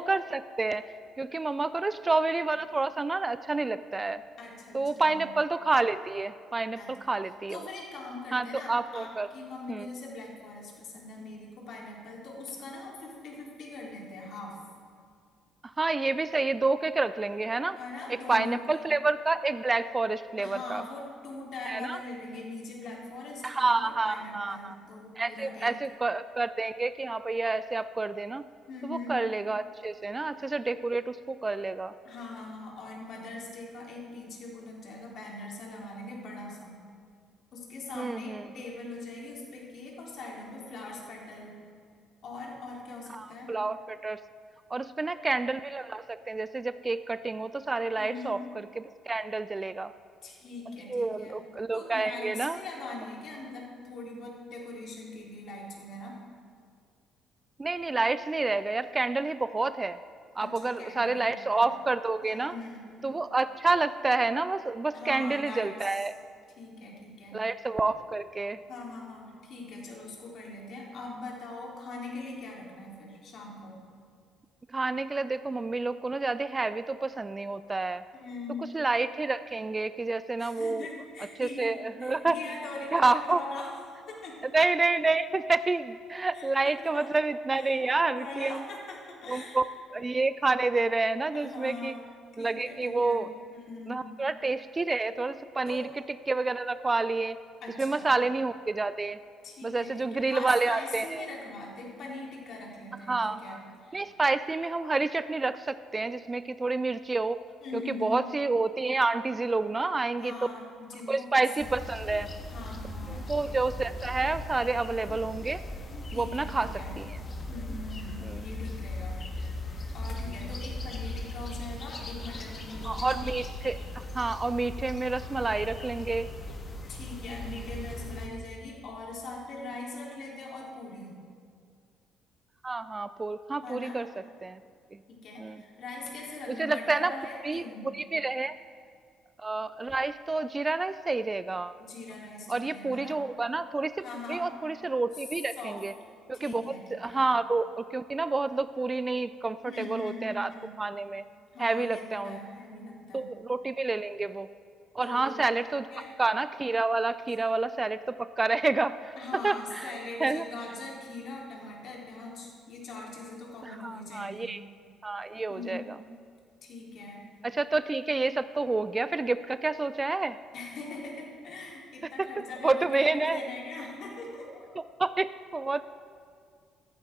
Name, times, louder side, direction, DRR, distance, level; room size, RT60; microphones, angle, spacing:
voice 1, 0.0-4.2 4.7-7.7 8.3-9.3 9.7-9.9 15.6-17.8 18.3-20.8 21.6-22.0 23.4-24.7 25.2-28.4 28.9-31.9 37.9-38.5 43.1-44.2 44.7-48.4 48.8-49.9 50.9-52.6 57.6-60.0 60.4-62.5 63.0-66.2 67.3-68.6 74.7-78.1 78.7-80.9 81.4-82.4 82.9-83.4 84.5-88.6 89.3-89.6 89.9-91.9 92.4-93.3 93.9-95.9 96.3-97.4 97.8-99.2 99.6-101.3 103.1-103.6 103.9-107.4 107.7-110.3 111.1-112.3 113.1-115.6 116.1-117.2 118.2-118.4 122.8-126.3 132.6-134.1 134.4-134.6 134.9-135.0 135.4-135.6 136.5-137.2 137.4-137.6 137.9-138.6 139.4-141.8 142.5-145.9 146.3-146.6 147.0-150.5 150.8-151.2 151.6-152.4 153.1-154.5 154.9-155.9 156.2-159.1 159.4-159.9 160.2-160.5 163.8-164.6 165.0-165.8 167.4-170.4 172.2-172.3 172.6-173.4 174.8-175.9, right 3 dB, 25° right, 15 dB, 0.4 m, -29 dB
voice 2, 4.4-5.3 6.8-6.9 7.5-14.6 17.8-18.6 20.4-25.8 28.7-29.2 32.0-36.8 37.5-41.6 42.2-43.5 48.0-48.4 50.2-51.4 51.7-56.2 60.4-61.8 62.2-62.8 64.9-66.0 66.6-67.4 68.7-73.8 78.1-78.7 80.4-83.7 84.1-84.4 86.3-87.1 87.5-87.9 88.2-89.6 91.3-92.0 92.4-94.2 95.7-95.9 97.6-98.2 99.4-104.0 107.6-108.2 110.2-111.7 112.5-113.2 116.1-117.0 117.5-119.2 119.9-123.2 126.9-131.1 133.6-134.0 135.1-137.9 141.8-143.2 144.0-144.5 145.6-145.8 146.3-146.8 147.1-147.2 149.4-150.7 151.5-153.3 155.0-155.4 155.9-156.1 159.2-164.5 165.5-166.0 166.6-167.2 170.5-174.8, left 3 dB, 50° left, -2 dB, 3.5 m, -42 dB
sound 1, 111.6-128.3, left 2 dB, 35° left, 1.7 m, -38 dB
16.0 x 15.0 x 3.7 m, 2.2 s
figure-of-eight pair, 50°, 0 cm